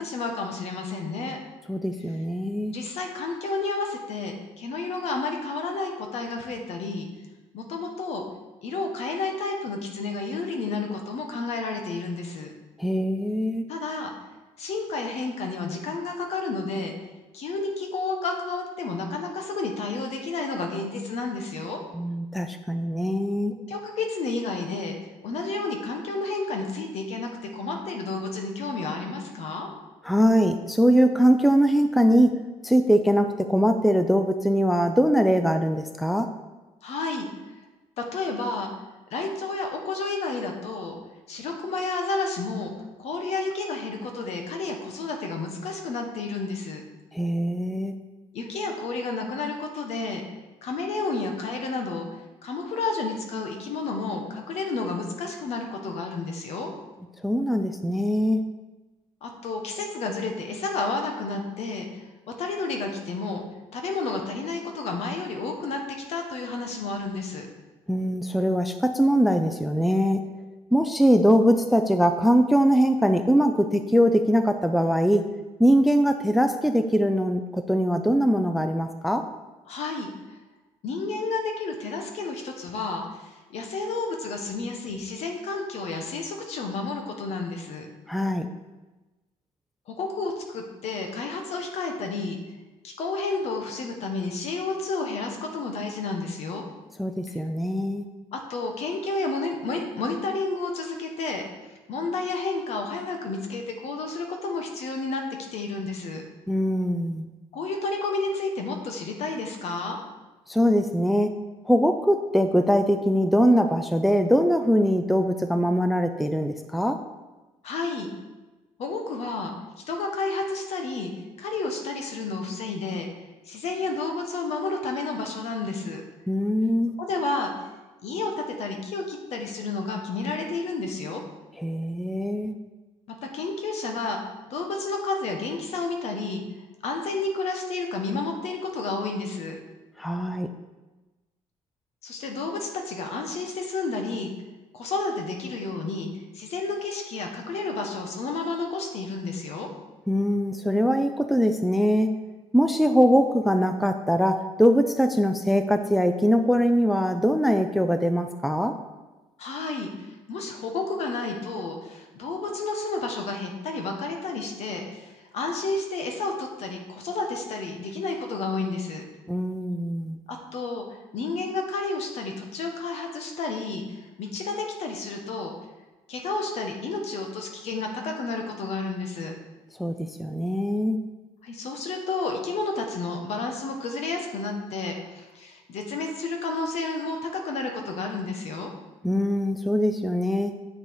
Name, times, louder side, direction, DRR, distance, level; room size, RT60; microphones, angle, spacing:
voice 1, 0.0-1.4 2.7-7.1 7.5-8.2 8.6-12.5 13.7-14.1 14.6-16.9 17.3-21.8 23.7-25.0 25.2-29.7 36.8-37.3 38.0-38.7 39.1-40.9 41.3-42.7 43.0-46.8 48.3-50.2 50.6-52.0 52.4-56.7 59.2-63.4 63.7-67.5 79.7-80.4 80.8-87.9 89.9-92.4 92.8-96.6 98.3-101.4 101.9-105.2 105.5-106.2 107.5-110.0 117.6-118.1 118.8-119.5 119.8-121.1 121.4-123.1 123.4-126.0 127.0-127.5 128.0-131.2 133.1-134.2 134.5-136.4 136.8-139.6 142.0-144.3 144.7-146.1 146.3-149.7 159.4-169.0 170.3-170.8 171.1-175.5 176.1-179.3 181.4-188.7, left 3 dB, 65° left, 3 dB, 1.4 m, -31 dB
voice 2, 1.7-2.7 12.8-13.7 21.9-23.5 30.0-32.3 32.6-36.3 47.1-47.9 57.2-58.4 67.9-70.2 70.7-75.3 75.6-79.2 88.1-88.5 97.0-98.1 106.5-107.3 110.5-111.3 111.7-117.0 126.3-127.0 131.6-132.6 140.0-140.5 150.1-152.1 152.5-158.8 169.3-170.2 179.8-181.0 189.0-190.5, equal, ahead, 7 dB, 0.4 m, -22 dB
8.8 x 6.6 x 4.8 m, 1.1 s
cardioid pair, 165°, 12 cm